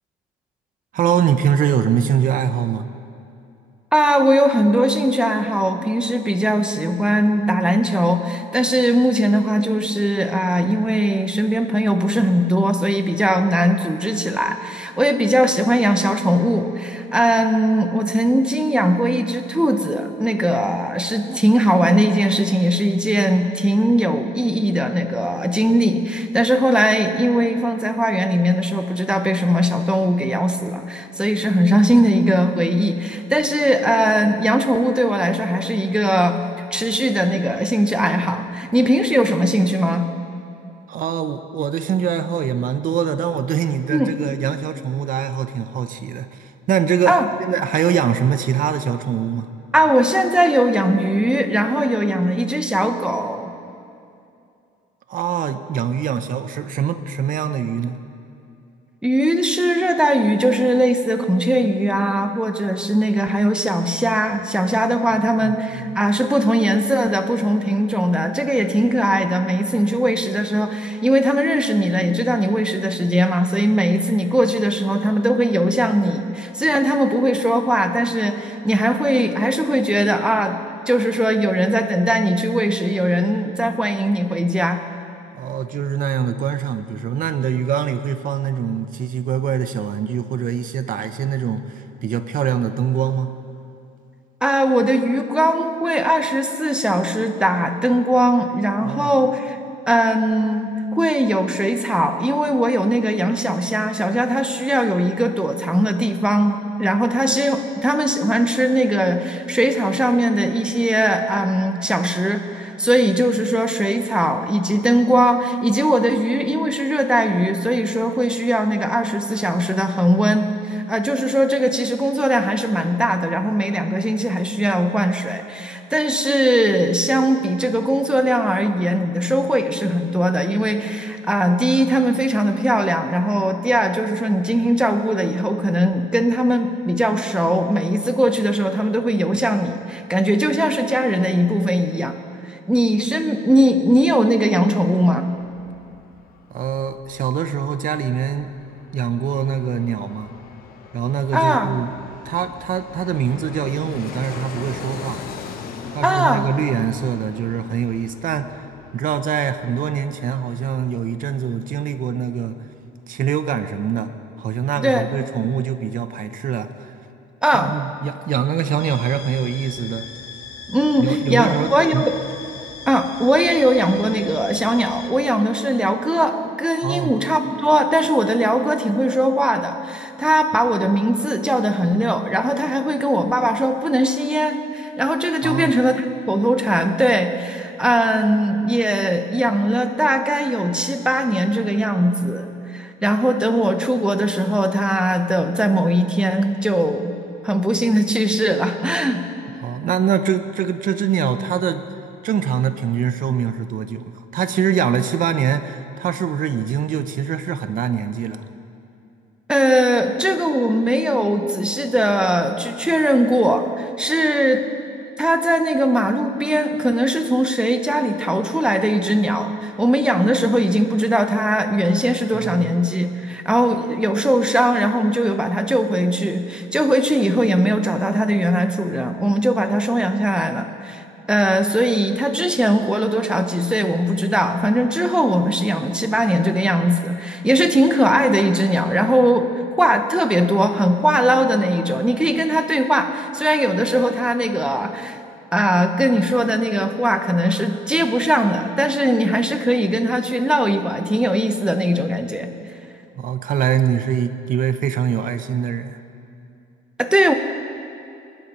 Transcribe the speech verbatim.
Hello，你平时有什么兴趣爱好吗？啊，我有很多兴趣爱好，平时比较喜欢打篮球，但是目前的话就是啊，因为身边朋友不是很多，所以比较难组织起来。我也比较喜欢养小宠物，嗯，我曾经养过一只兔子，那个是挺好玩的一件事情，也是一件挺有意义的那个经历。但是后来因为放在花园里面的时候，不知道被什么小动物给咬死了，所以是很伤心的一个回忆。但是呃，养宠物对我来说还是一个持续的那个兴趣爱好。你平时有什么兴趣吗？啊，我的兴趣爱好也蛮多的，但我对你的这个嗯，养小宠物的爱好挺好奇的。那你这个现在啊还有养什么其他的小宠物吗？啊，我现在有养鱼，然后有养了一只小狗。啊，养鱼养小什什么什么样的鱼呢？鱼是热带鱼，就是类似孔雀鱼啊，或者是那个还有小虾。小虾的话，它们啊是不同颜色的、不同品种的，这个也挺可爱的。每一次你去喂食的时候，因为它们认识你了，也知道你喂食的时间嘛，所以每一次你过去的时候，它们都会游向你。虽然它们不会说话，但是你还会还是会觉得啊，就是说有人在等待你去喂食，有人在欢迎你回家。哦，就是那样的观赏鱼是吧？那你的鱼缸里会放那种奇奇怪怪的小玩具，或者一些打一些那种比较漂亮的灯光吗？啊，我的鱼缸会二十四小时打灯光，然哦后，嗯，会有水草，因为我有那个养小虾，小虾它需要有一个躲藏的地方，然后它喜它们喜欢吃那个水草上面的一些嗯小食，所以就是说水草以及灯光，以及我的鱼，因为是热带鱼，所以说会需要那个二十四小时的恒温。啊，就是说这个其实工作量还是蛮大的，然后每两个星期还需要换水，但是相比这个工作量而言，你的收获也是很多的，因为啊，第一它们非常的漂亮，然后第二就是说你精心照顾了以后，可能跟它们比较熟，每一次过去的时候，它们都会游向你，感觉就像是家人的一部分一样。你身你你有那个养宠物吗？呃，小的时候家里面养过那个鸟嘛，然后那个就是啊它它它的名字叫鹦鹉，但是它不会说话，它是那个绿啊！颜色的，就是很有意思。但你知道，在很多年前，好像有一阵子我经历过那个禽流感什么的，好像那个时候对对，宠物就比较排斥了。啊，养养那个小鸟还是很有意思的，嗯，有有的时候，养我有啊，我也有养过那个小鸟，我养的是鹩哥，跟鹦鹉哦差不多，但是我的鹩哥挺会说话的，它把我的名字叫得很溜，然后它还会跟我爸爸说不能吸烟，然后这个就变成了哦。它的口头禅。对，嗯，也养了大概有七八年这个样子，然后等我出国的时候，它的在某一天就很不幸的去世了。哦，那那这这个这只鸟，它的正常的平均寿命是多久呢？它其实养了七八年，它是不是已经就其实是很大年纪了？呃，这个我没有仔细的去确认过，是他在那个马路边，可能是从谁家里逃出来的一只鸟。我们养的时候已经不知道它原先是多少年纪，然后有受伤，然后我们就有把它救回去。救回去以后也没有找到它的原来主人，我们就把它收养下来了。呃，所以它之前活了多少几岁我们不知道，反正之后我们是养了七八年这个样子。也是挺可爱的一只鸟，然后话特别多，很话唠的那一种，你可以跟它对话。虽然有的时候它那个啊、呃跟你说的那个话可能是接不上的，但是你还是可以跟它去唠一会儿，挺有意思的那一种感觉。哦，看来你是一一位非常有爱心的人。啊，对，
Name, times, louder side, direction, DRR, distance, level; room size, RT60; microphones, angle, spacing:
voice 1, 0.9-2.9 40.9-49.5 55.1-58.0 65.1-66.0 85.3-93.3 98.8-99.1 146.5-148.5 148.9-150.3 150.9-151.9 152.2-155.2 155.9-158.6 158.9-162.6 163.1-164.1 164.4-167.0 167.5-170.1 171.0-172.1 176.8-177.1 185.4-185.7 199.6-201.8 202.2-208.5 222.3-222.7 253.2-256.0, right 8 dB, 55° right, 11 dB, 0.7 m, -23 dB
voice 2, 3.9-40.1 43.9-44.2 47.1-47.3 49.7-53.5 59.0-80.6 80.9-84.9 94.4-99.6 99.9-142.2 142.5-145.3 151.3-151.8 156.0-156.5 164.8-165.1 167.4-167.8 170.7-172.2 172.9-197.2 197.4-199.3 209.5-214.7 215.2-231.0 231.3-239.5 239.8-245.2 245.5-252.5 257.0-257.3, equal, 5° right, 6 dB, 0.8 m, -19 dB
Fixed-wing aircraft airplane, 145.3-162.1 162.4-162.5, left 6 dB, 60° left, 1.0 m, -40 dB
sound 1, 168.8-175.1, left 6 dB, 85° left, 1.6 m, -38 dB
20.0 x 11.5 x 3.0 m, 2.6 s
cardioid pair, 110°, 17 cm